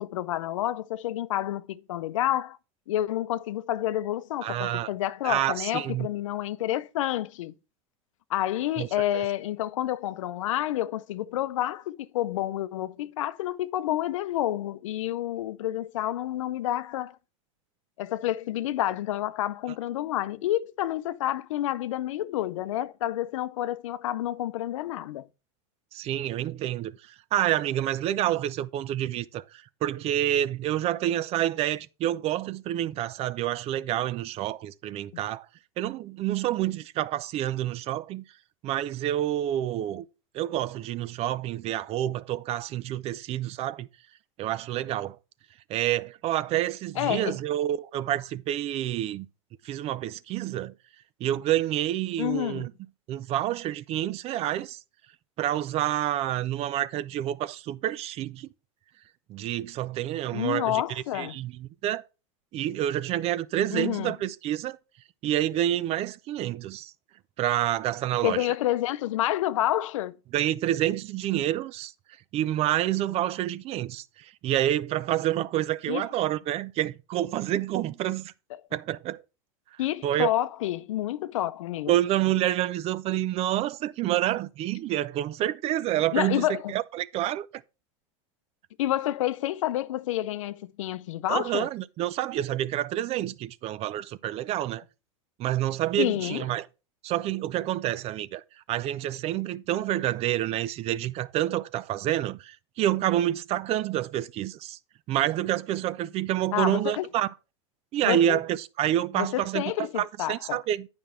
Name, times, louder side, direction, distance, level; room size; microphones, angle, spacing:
voice 1, 0.0-2.6 2.9-7.5 8.3-17.2 18.0-25.3 47.0-47.3 52.2-52.7 60.3-61.4 63.7-64.1 68.2-70.2 75.9-76.0 79.8-81.9 86.1-86.7 88.8-91.7 96.0-96.5 106.5-107.1 108.0-108.4 109.1-110.6, left 13 dB, 85° left, 0.6 m, -29 dB
voice 2, 4.4-4.9 5.2-6.1 8.8-8.9 9.1-9.2 25.9-27.0 27.3-35.5 35.8-38.2 38.6-40.0 40.3-43.9 44.4-45.2 45.7-49.3 49.6-50.7 51.2-52.7 53.1-54.8 55.4-58.5 59.3-62.0 62.5-64.8 65.2-66.9 67.4-68.5 70.3-71.9 72.3-78.3 78.7-79.2 80.0-80.3 81.9-87.5 91.3-94.8 95.4-96.7 97.0-98.4 98.7-104.8 105.1-107.3 107.9-110.9, right 13 dB, 40° right, 0.5 m, -28 dB
9.3 x 5.3 x 4.4 m
supercardioid pair, 120°, 16 cm